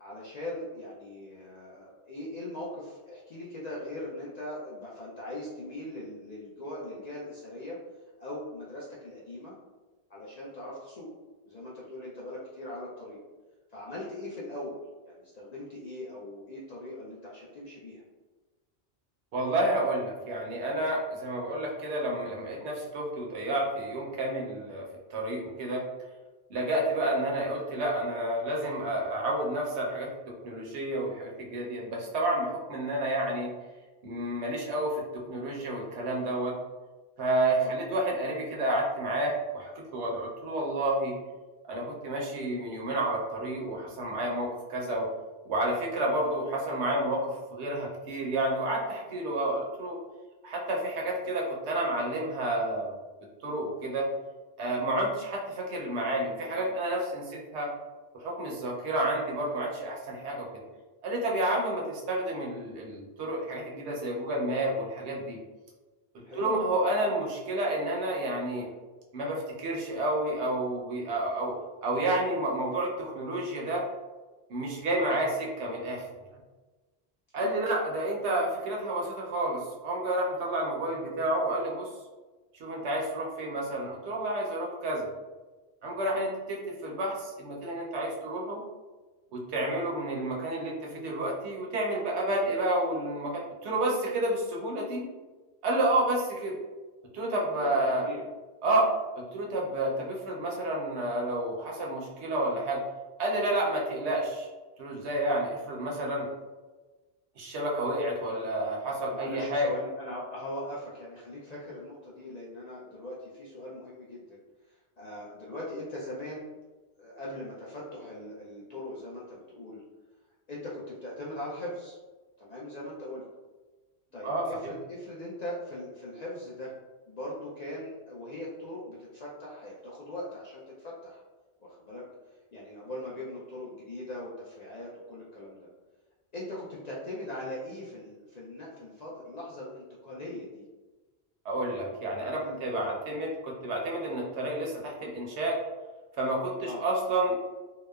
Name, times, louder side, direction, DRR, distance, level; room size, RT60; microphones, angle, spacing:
voice 1, 0.0-7.8 8.2-9.5 10.1-11.1 11.5-13.2 13.7-18.0 37.6-37.7 66.2-66.7 67.0-67.2 77.3-77.6 97.5-98.2 98.6-98.9 108.2-108.4 109.1-114.4 114.7-116.5 117.0-119.8 120.5-122.0 122.4-123.2 124.1-126.7 127.1-131.2 131.6-132.1 132.5-135.7 136.3-140.6 142.3-143.0 146.6-146.8, left 1 dB, 55° left, -6 dB, 0.4 m, -40 dB
voice 2, 19.3-25.8 26.5-30.1 30.4-33.5 34.0-36.5 37.2-41.1 41.7-45.1 45.5-50.0 50.4-52.9 53.4-54.0 54.6-57.7 58.1-60.5 61.0-65.4 66.4-68.7 69.1-73.9 74.5-76.0 77.3-81.9 82.6-85.1 85.8-88.6 89.3-95.0 95.6-96.5 97.1-98.0 98.6-98.9 99.1-102.8 103.2-104.5 104.8-106.3 107.4-109.7 124.2-124.7 141.4-145.6 146.2-147.4, right 1 dB, 80° right, -2 dB, 0.9 m, -30 dB
2.8 x 2.0 x 2.2 m, 1.2 s
omnidirectional pair, 1.1 m